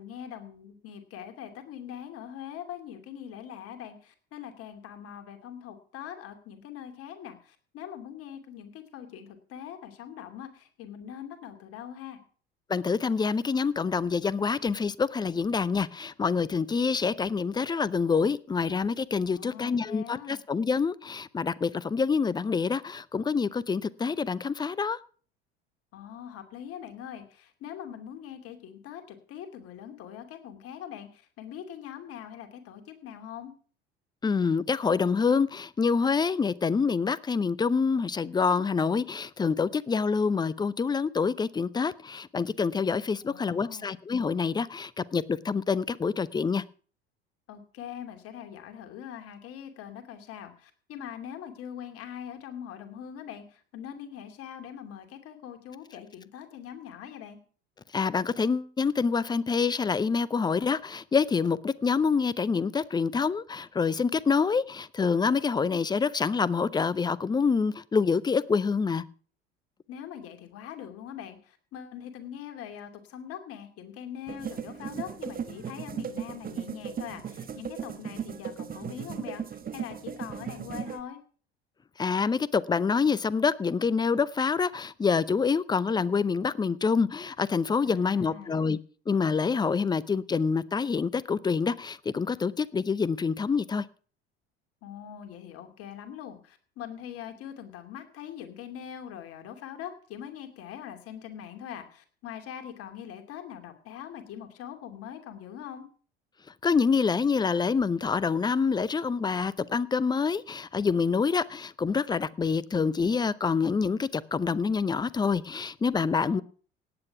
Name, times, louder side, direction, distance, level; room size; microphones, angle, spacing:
voice 1, 0.0-12.2 19.3-20.4 25.9-33.5 43.2-44.0 47.5-57.4 69.9-81.2 87.8-88.6 94.8-105.9 116.3-116.4, left 9 dB, 45° left, 2.7 m, -42 dB
voice 2, 12.7-25.0 34.2-46.6 57.9-69.0 82.0-88.8 89.1-93.8 106.6-116.4, left 5 dB, 15° left, 0.6 m, -26 dB
sound 1, 74.3-81.0, right 8 dB, 30° right, 1.5 m, -37 dB
17.5 x 9.0 x 5.9 m
figure-of-eight pair, 65°, 31 cm